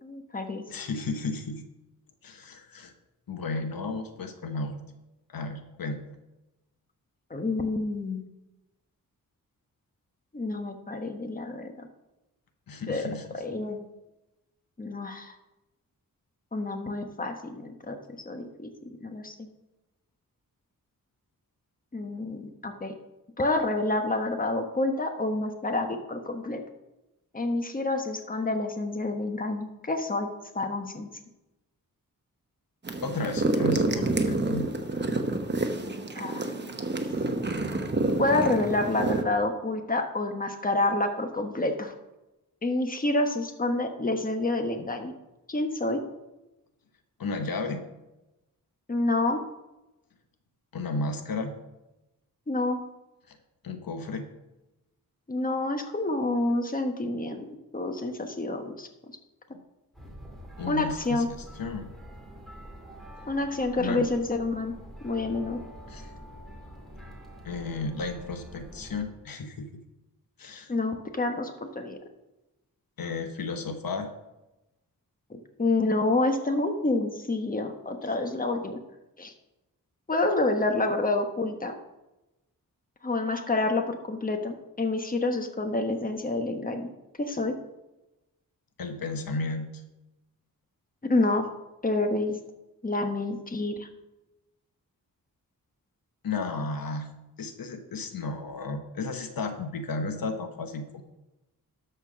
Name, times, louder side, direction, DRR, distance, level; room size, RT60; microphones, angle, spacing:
voice 1, 0.0-0.6 7.3-8.2 10.3-11.9 12.9-13.1 13.4-13.8 14.8-15.4 16.5-18.0 18.2-18.7 19.0-19.5 21.9-22.9 23.4-26.6 27.3-30.3 30.5-31.1 36.1-36.5 38.2-41.9 42.6-45.1 45.5-46.0 48.9-49.4 52.5-52.8 55.3-57.4 57.7-58.9 60.7-61.3 63.3-65.6 70.7-72.0 75.3-78.8 79.2-79.3 80.1-81.7 83.0-86.9 87.2-87.6 91.0-91.5 91.8-92.4 92.8-93.9, left 2 dB, 25° left, 5 dB, 1.2 m, -28 dB
voice 2, 0.7-1.6 2.2-2.9 3.3-4.8 5.3-6.0 12.7-13.4 33.0-34.7 47.2-47.8 50.7-51.5 53.3-53.4 53.6-54.3 60.6-61.9 63.8-64.1 65.9-66.1 67.4-69.8 70.4-70.7 73.0-74.1 88.8-89.8 96.2-97.1 97.4-101.0, left 3 dB, 85° left, 7 dB, 1.0 m, -33 dB
sound 1, 32.9-39.2, right 2 dB, 30° right, 1.0 m, -28 dB
maastricht vrijthof noisy, 59.9-69.0, equal, ahead, 2.1 m, -46 dB
12.5 x 4.5 x 6.2 m, 0.98 s
wide cardioid pair, 100°, 34 cm